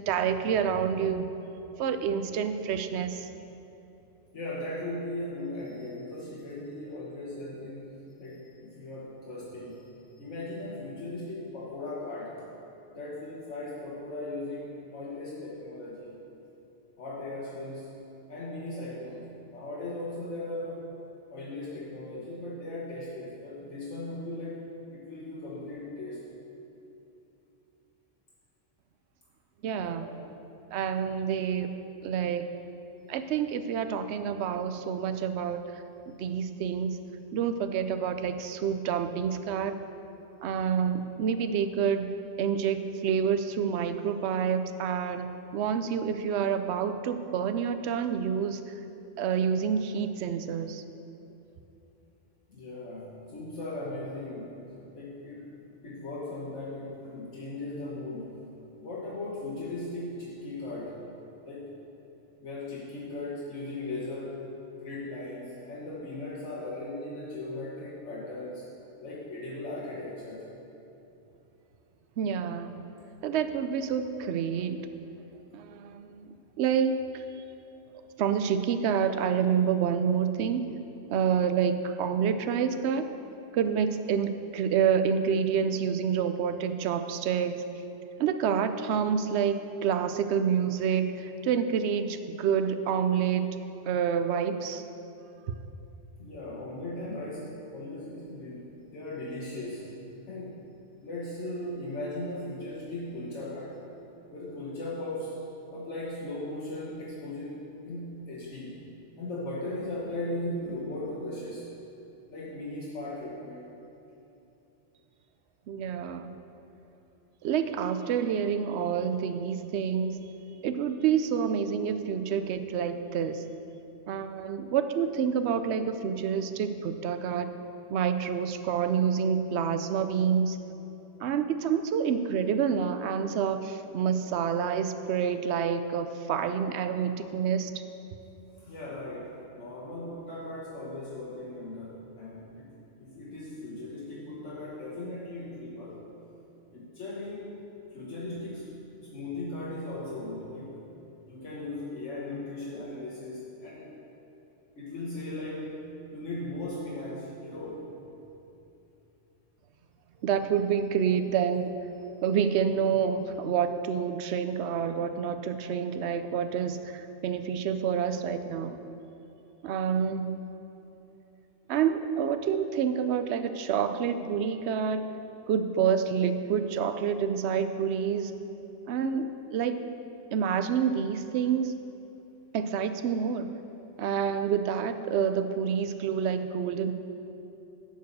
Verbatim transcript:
directly around you for instant freshness. Yeah, that would be a good idea because Shikandi always help in like if you are thirsty. Imagine a futuristic pakoda cart that will fries pakoda using oilless technology, hot air cells, and mini cyclones. Nowadays also there are uh, oilless technology, but they are tasteless. But this one would be like it will give complete taste. Yeah, and they like I think if we are talking about so much about these things, don't forget about like soup dumplings cart. Um, maybe they could inject flavors through micropipes and warns you if you are about to burn your tongue use uh, using heat sensors. Yeah, soups are amazing. Like it, it works sometimes. It changes the mood. What about futuristic chicky cart? Like where chicky cuts using laser grid lines and the peanuts are arranged in a geometric patterns like edible architecture. Yeah, that would be so great. Um, like from the chicky cart, I remember one more thing. Uh, like omelette rice cart could mix in, uh, ingredients using robotic chopsticks, and the cart hums like classical music to encourage good omelette uh, vibes. Yeah, omelette and rice always is del- they are delicious. And let's uh, imagine a futuristic kulcha cart where kulcha puffs applying slow motion exposure in H D and the butter is applied using robot brushes like mini spa treatment. Yeah. Like after hearing all these things, it would be so amazing if future get like this. And what do you think about like a futuristic Bhutta cart might roast corn using plasma beams? And it sounds so incredible now. And so masala is sprayed like a fine aromatic mist. Yeah, right. Normal Bhutta cards always work in winter, and it, if it is futuristic Bhutta card, definitely it will work. Picturing futuristic s- smoothie card is also good. Like you can use A I nutrition analysis, and it will say like you need more spinach, hero. That would be great. Then we can know what to drink or what not to drink, like what is beneficial for us right now. Um, and what do you think about like a chocolate puri card could burst liquid chocolate inside puris? And like imagining these things excites me more. And with that, uh, the puris glow like golden.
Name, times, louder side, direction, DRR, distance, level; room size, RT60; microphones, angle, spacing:
voice 1, 0.1-1.4 1.8-3.3 29.6-30.1 30.7-31.7 32.0-32.5 33.1-35.6 36.1-37.0 37.3-39.7 40.4-42.1 42.4-48.7 49.2-50.8 72.2-72.7 73.2-74.9 75.5-77.2 78.2-80.7 81.1-83.1 83.5-87.6 88.2-93.5 93.8-94.8 115.7-116.3 117.4-120.2 120.6-123.4 124.1-127.5 127.9-130.6 131.2-137.7 160.2-161.8 162.2-168.8 169.6-170.3 171.7-175.1 175.5-178.3 178.9-179.8 180.3-181.7 182.5-183.5 184.0-186.9, right 7 dB, 70° right, 9 dB, 0.8 m, -28 dB
voice 2, 4.3-9.9 10.2-12.4 12.9-16.2 17.0-17.9 18.3-20.8 21.3-24.7 24.9-26.3 30.0-30.2 52.5-55.5 55.8-58.4 58.8-61.0 61.4-61.7 62.4-64.4 64.7-68.7 69.0-70.4 96.2-100.0 100.3-100.6 101.0-103.8 104.3-105.3 105.7-108.8 109.2-111.7 112.3-113.7 138.6-146.0 146.7-147.5 147.9-148.7 149.0-150.8 151.3-153.9 154.8-155.7 156.1-157.9, left 2 dB, 70° left, -6 dB, 1.5 m, -38 dB
11.0 x 4.7 x 6.8 m, 3.0 s
omnidirectional pair, 1.3 m